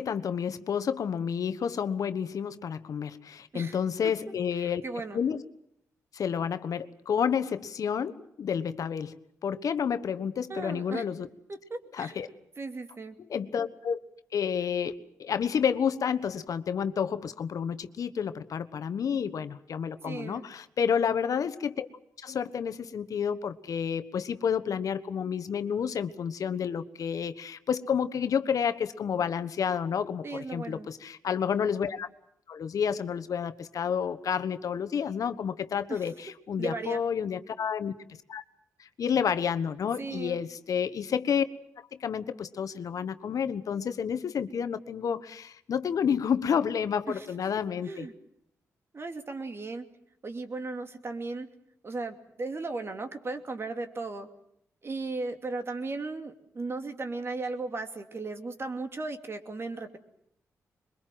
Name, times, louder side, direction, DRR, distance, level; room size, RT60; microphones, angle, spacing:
voice 1, 0.0-4.8 5.1-5.4 6.1-9.2 9.4-11.3 11.9-12.3 13.3-14.0 14.3-21.9 22.2-32.1 32.5-37.9 38.3-38.4 38.8-41.4 42.0-48.1, left 7 dB, 70° left, 11 dB, 1.3 m, -30 dB
voice 2, 4.5-5.2 10.5-11.0 11.5-12.2 12.6-13.2 20.0-20.5 30.2-30.9 35.9-36.0 36.6-37.0 40.0-40.4 47.1-47.3 47.9-48.1 48.9-49.9 50.2-51.5 51.8-54.3 54.8-60.0, right 3 dB, 45° right, 7 dB, 2.8 m, -36 dB
23.0 x 22.0 x 7.8 m, 0.75 s
cardioid pair, 65°, 6 cm